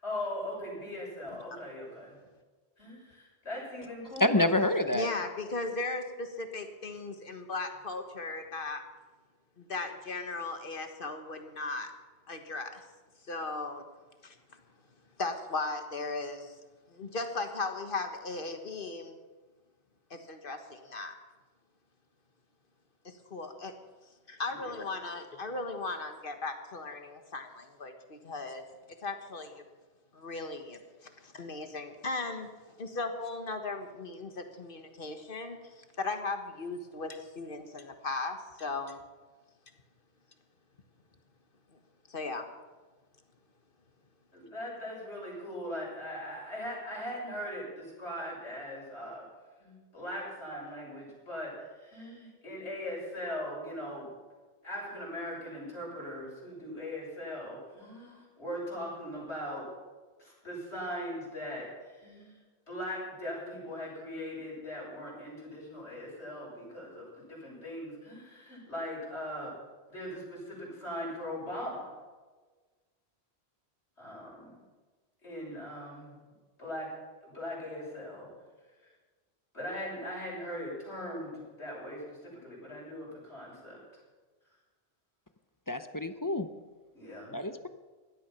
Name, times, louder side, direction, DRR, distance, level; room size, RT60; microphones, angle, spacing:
voice 1, 0.0-2.1 2.8-4.5 24.5-24.7 44.3-49.3 49.6-54.1 54.6-59.6 60.2-62.4 62.7-69.5 69.9-71.9 74.0-74.6 75.2-76.2 76.6-76.9 77.2-78.3 79.5-83.8 86.9-87.4, left 1 dB, 80° left, -4 dB, 6.9 m, -40 dB
voice 2, 4.2-5.1 85.7-86.5 87.3-87.7, left 1 dB, 20° left, 9 dB, 0.7 m, -27 dB
voice 3, 4.9-8.8 9.6-11.9 12.3-12.8 13.3-13.8 14.2-14.4 15.2-16.6 16.9-19.1 20.1-21.1 23.0-23.7 24.3-28.6 29.0-29.6 30.1-32.5 32.8-39.0 41.7-41.8 42.1-42.5, left 3 dB, 50° left, 6 dB, 1.7 m, -37 dB
17.0 x 12.5 x 5.7 m, 1.3 s
omnidirectional pair, 1.1 m